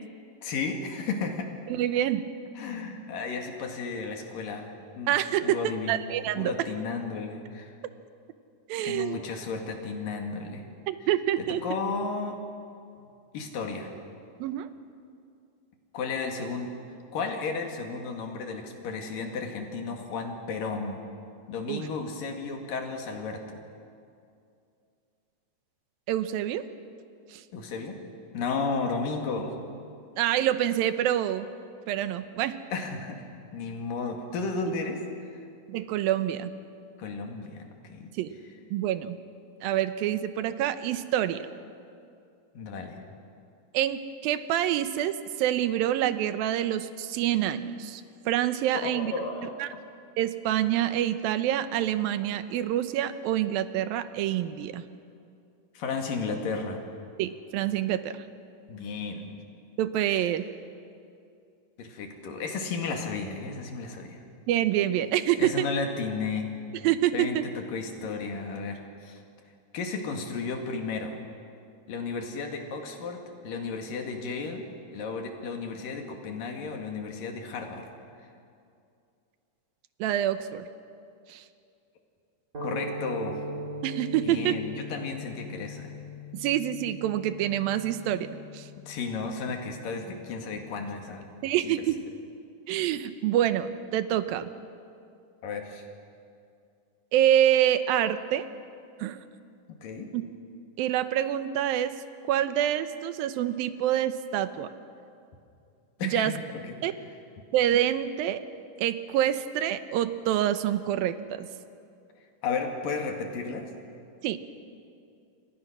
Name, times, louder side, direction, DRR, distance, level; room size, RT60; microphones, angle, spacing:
voice 1, 0.4-1.5 2.6-5.9 6.4-7.7 8.8-10.7 11.4-12.4 13.3-13.9 15.9-16.7 17.1-21.0 21.5-23.6 27.5-28.0 28.3-29.6 32.7-33.2 33.5-35.0 37.0-38.1 42.6-43.0 48.8-49.8 55.8-56.8 58.7-59.4 60.1-60.3 61.8-64.2 65.4-66.5 67.1-69.2 69.7-71.2 71.9-74.7 74.9-77.9 82.6-83.4 84.2-85.9 88.9-91.3 91.6-91.8 95.4-95.8 99.7-100.1 106.0-106.8 112.4-113.7, left 4 dB, 75° left, 3 dB, 3.8 m, -33 dB
voice 2, 1.7-2.2 5.1-6.5 8.7-9.2 10.9-11.6 14.4-14.7 21.7-21.8 26.1-26.7 27.3-27.4 30.2-31.5 31.9-32.6 35.7-36.5 38.2-38.3 38.7-39.2 39.6-41.5 43.7-49.1 49.6-49.7 50.2-54.8 57.2-58.2 59.8-60.4 64.5-65.7 66.8-67.4 80.0-80.7 81.3-81.4 83.8-84.6 86.3-88.3 88.5-88.7 91.4-92.0 92.7-94.5 97.1-98.5 99.0-99.2 100.1-100.2 100.8-102.0 102.2-104.7 106.0-106.3 106.8-106.9 107.5-108.4 108.8-111.5 114.2-114.4, right 11 dB, 85° right, 11 dB, 2.7 m, -26 dB
sound 1, 82.5-90.9, equal, 25° right, 2.1 m, -41 dB
28.0 x 24.5 x 6.2 m, 2.5 s
omnidirectional pair, 4.1 m